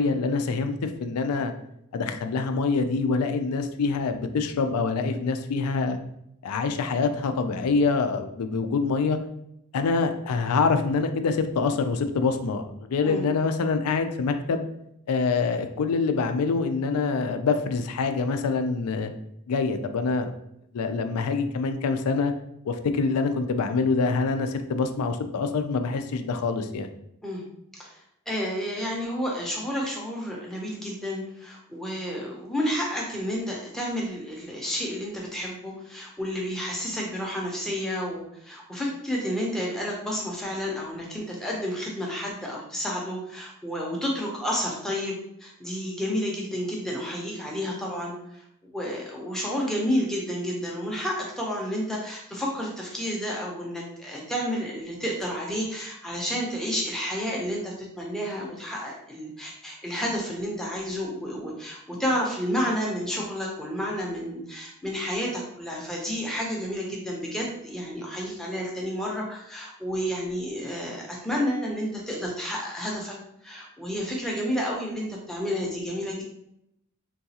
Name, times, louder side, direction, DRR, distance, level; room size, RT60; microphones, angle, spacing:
voice 1, 0.0-1.5 1.9-6.0 6.4-9.2 9.7-12.6 12.9-14.6 15.1-19.1 19.5-20.3 20.7-22.3 22.7-26.9, left 4 dB, 85° left, 7 dB, 0.4 m, -25 dB
voice 2, 27.7-48.4 48.7-73.2 73.4-76.2, equal, ahead, -3 dB, 0.6 m, -30 dB
3.8 x 2.3 x 2.7 m, 0.79 s
head